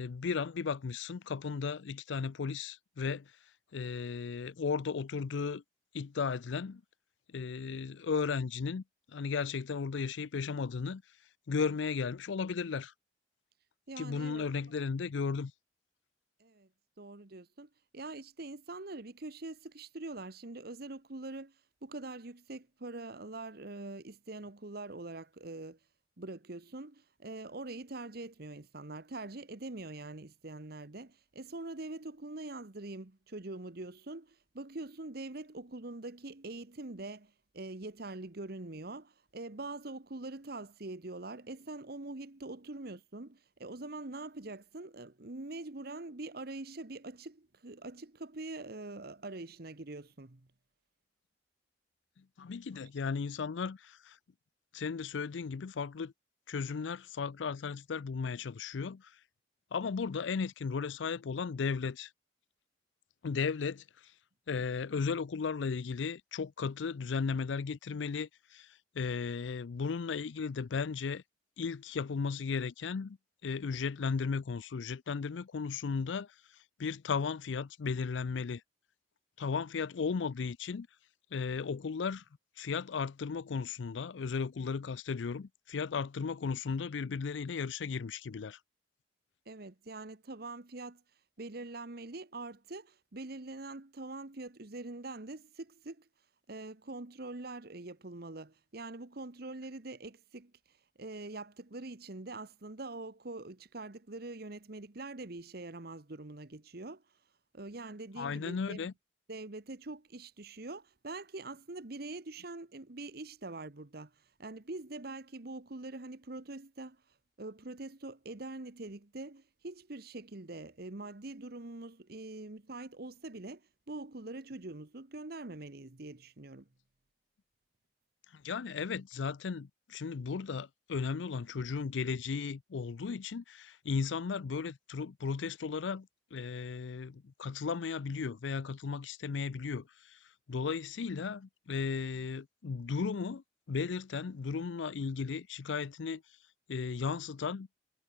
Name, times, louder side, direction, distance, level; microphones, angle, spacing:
voice 1, 0.0-3.3 3.7-5.6 5.9-6.8 7.3-8.8 9.1-11.0 11.5-12.9 14.0-15.5 52.2-54.2 54.7-56.1 56.5-59.1 59.7-62.1 63.2-63.8 64.5-68.7 68.9-71.2 71.6-73.2 73.4-76.3 76.8-78.6 79.4-80.9 81.3-82.2 82.6-88.6 108.2-108.9 128.3-140.2 140.5-146.2 146.7-147.7, left 5 dB, 85° left, 0.5 m, -35 dB
voice 2, 13.9-14.4 16.4-16.7 17.0-21.5 21.8-25.8 26.2-50.5 89.5-91.0 91.4-96.1 96.5-100.5 101.0-107.0 107.5-108.9 109.3-114.1 114.4-117.0 117.4-126.7, right 2 dB, 55° right, 1.3 m, -44 dB
head